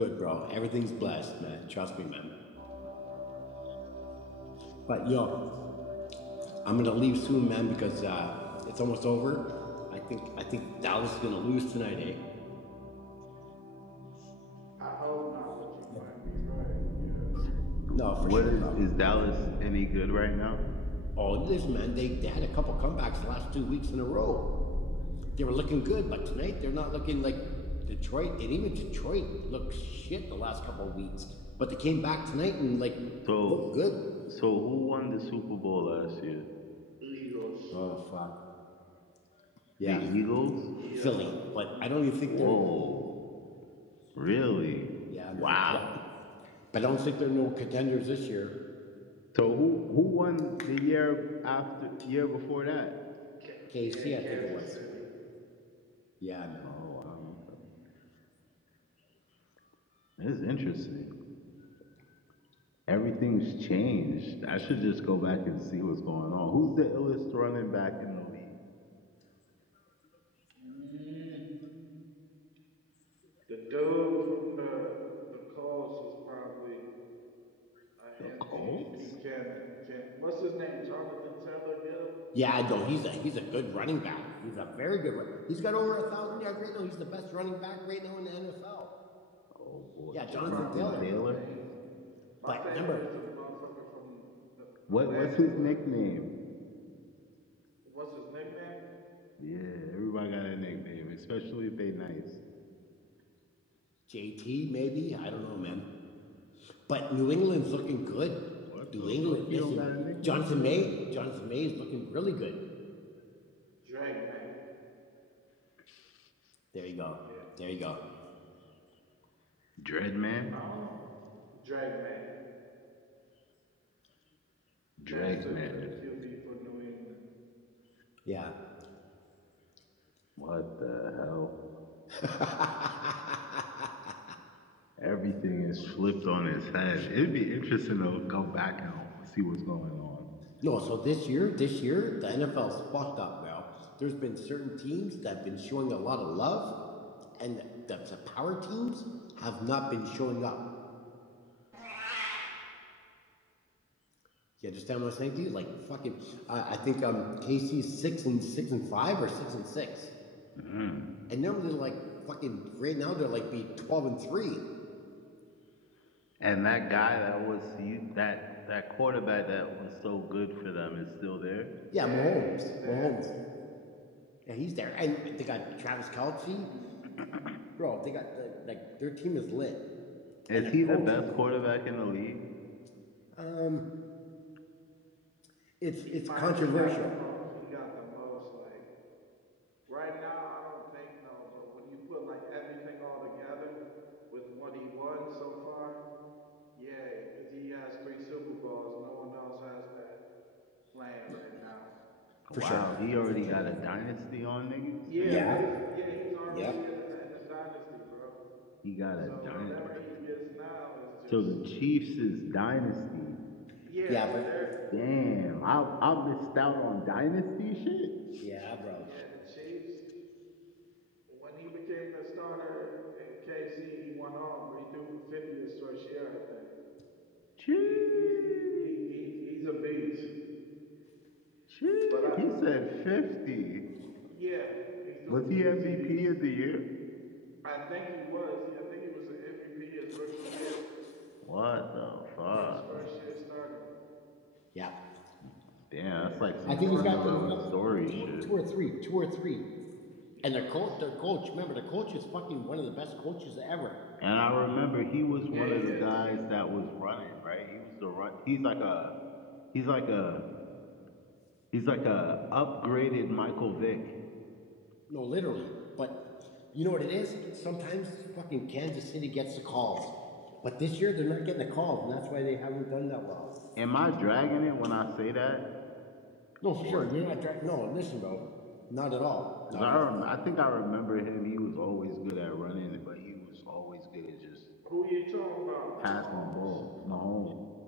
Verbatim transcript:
Good, bro. Everything's blessed, man. Trust me, man. But yo, I'm gonna leave soon, man, because uh, it's almost over. I think I think Dallas is gonna lose tonight, eh? No, for what sure. Is, is Dallas any good right now? Oh, listen, man. They they had a couple comebacks the last two weeks in a row. They were looking good, but tonight they're not looking like Detroit, and even Detroit looked shit the last couple of weeks. But they came back tonight and like so, looked good. So who won the Super Bowl last year? Eagles. Oh fuck. Yeah. The Eagles? Philly. But I don't even think they're. Whoa. Really? Yeah. Wow. But I don't think they're no contenders this year. So who who won the year after year before that? K C, I think it was. Yeah, no. This is interesting. Everything's changed. I should just go back and see what's going on. Who's the illest running back in the league? The dude from the, the Colts is probably. I the Colts? Can, can, what's his name? Jonathan Taylor Hill? Yeah, I know. He's a he's a good running back. He's a very good running back. He's got over a thousand yards right now. He's the best running back right now in the N F L. Oh, yeah, Jonathan Taylor. Taylor. But remember, what what's his nickname? What's his nickname? Yeah, everybody got a nickname, especially if they nice. J T maybe? I don't know, man. But New England's looking good. What? New England. Listen, Jonathan May. Jonathan May is looking really good. Drake, man. There you go. There you go. Dreadman? Dragman. Dragman. Yeah. What the hell? Everything is flipped on its head. It'd be interesting to go back and see what's going on. No, so this year, this year, the N F L's fucked up now. There's been certain teams that have been showing a lot of love, and the, the power teams have not been showing up. You understand what I'm saying to you? Like fucking, uh, I think um, K C's six and six and five or six and six, mm-hmm. and normally they're like fucking right now they're like be twelve and three. And that guy that was you that that quarterback that was so good for them is still there. Yeah, Mahomes. Mahomes. Yeah, he's there, and they got Travis Kelce. Bro, they got the, like their team is lit. Is and he the best quarterback in the league? Um. It's it's controversial. He got the most, like, right now, I don't think, no, but when you put, like, everything all together with what he won so far, yeah, because he has three Super Bowls, no one else has that playing right now. For wow, sure. He already got a dynasty on niggas? Yeah, yeah, yeah he's already yeah. in the dynasty, bro. He got a so dynasty. Whatever he gets now is just... So the Chiefs is dynasty. Yeah, yeah, but damn, I I missed out on dynasty shit. Yeah, bro. Yeah, the Chiefs. When he became the starter in K C, he went on. He threw fifty his first year, I think. Jeez. He, he, he, he's a beast. Jeez. But I, he said fifty. Yeah. Was he M V P of the year? I think he was. I think he was an M V P his first year. What the fuck? His first year started. Yeah. Damn, that's like some I think he's got the story two, shit. Two or three, two or three. And the coach, their coach, remember, the coach is fucking one of the best coaches ever. And I remember he was one yeah, of the guys that was running, right? He was the run. He's like a, he's like a, he's like a upgraded Michael Vick. No, literally. But you know what it is? Sometimes fucking Kansas City gets the calls. But this year, they're not getting the calls, and that's why they haven't done that well. Am I dragging it when I say that? No, for sure. You're not dragging. No, listen, bro. Not at all. Not I, rem- I think I remember him. He was always good at running, but he was always good at just... Who are you talking about? Passing the ball. Mahomes.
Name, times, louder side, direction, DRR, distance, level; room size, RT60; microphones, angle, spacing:
voice 1, 0.0-2.3 4.9-5.3 6.6-8.3 8.6-9.4 9.9-12.2 15.9-16.0 17.9-18.7 21.2-24.4 25.4-27.3 27.9-31.3 31.6-32.9 33.4-34.0 37.7-38.3 39.8-40.0 41.0-41.3 41.5-42.6 45.1-45.8 46.7-48.5 53.7-54.6 56.2-56.7 64.5-64.6 82.3-88.9 90.1-91.0 92.5-93.0 104.1-105.8 106.6-108.4 108.9-109.8 110.2-112.5 116.7-117.2 117.6-118.0 128.3-128.5 132.1-134.4 140.6-143.6 144.0-146.7 147.3-149.0 149.4-150.6 154.6-160.1 161.3-161.9 162.3-164.6 171.9-172.5 172.8-173.2 174.5-176.7 177.8-179.7 180.5-181.0 183.4-183.8 185.8-187.1 201.3-201.4 202.5-202.8 203.5-203.6 205.2-205.6 206.5-206.8 214.1-214.4 218.4-219.1 240.4-240.8 244.8-244.9 246.7-247.6 248.1-249.6 250.4-253.9 265.1-265.7 266.0-266.1 266.7-270.1 270.6-273.5 276.6-278.4 278.9-279.4 279.7-280.1, left 3 dB, 35° left, 6 dB, 0.5 m, -33 dB
sound 1, 2.5-19.4, left 1 dB, 30° right, 1.1 m, -45 dB
voice 2, 14.8-17.4 25.1-25.7 37.0-37.8 40.7-41.4 41.7-42.1 53.4-55.1 57.2-57.9 70.6-71.5 73.5-76.8 78.0-82.2 85.8-86.8 90.2-91.6 92.4-94.2 94.6-95.8 97.9-98.8 113.9-114.6 117.2-117.4 118.0-118.2 120.5-121.1 121.5-122.3 125.1-127.2 171.8-173.1 176.5-177.5 186.0-188.9 189.9-193.8 194.3-196.0 196.8-200.2 200.9-201.9 205.1-208.4 209.3-211.4 211.7-211.8 213.9-214.7 219.0-220.0 221.3-226.6 227.8-230.3 232.1-232.4 234.3-236.2 237.6-240.8 242.4-243.9 246.0-247.5 250.4-251.1 255.4-256.1 284.8-286.8, right 1 dB, 70° right, 2 dB, 1.3 m, -39 dB
sound 2, 16.2-32.7, equal, 55° left, 1.6 m, -34 dB
voice 3, 17.9-20.6 33.3-33.6 34.4-36.4 39.8-40.9 42.3-43.2 44.1-44.9 45.4-45.9 49.3-52.9 56.6-57.4 60.2-61.1 62.9-68.6 78.2-78.8 89.6-91.4 94.9-96.3 99.4-102.2 108.7-111.0 119.8-120.5 125.0-125.9 130.4-131.5 135.0-139.1 139.3-140.3 160.6-161.1 166.4-168.4 168.7-171.7 177.2-177.6 180.5-182.4 202.5-205.0 205.3-205.5 208.8-209.7 211.3-213.5 214.9-218.1 227.6-229.2 231.7-233.8 235.3-236.9 241.4-243.0 245.4-245.5 245.9-248.5 254.2-259.1 259.7-260.4 261.7-264.0 273.8-275.6 276.8-277.1 279.7-284.6 286.0-287.5, left 3 dB, 85° left, 11 dB, 0.6 m, -31 dB
Meow, 151.7-152.5, equal, 15° right, 1.8 m, -37 dB
12.5 x 6.8 x 8.7 m, 2.5 s
head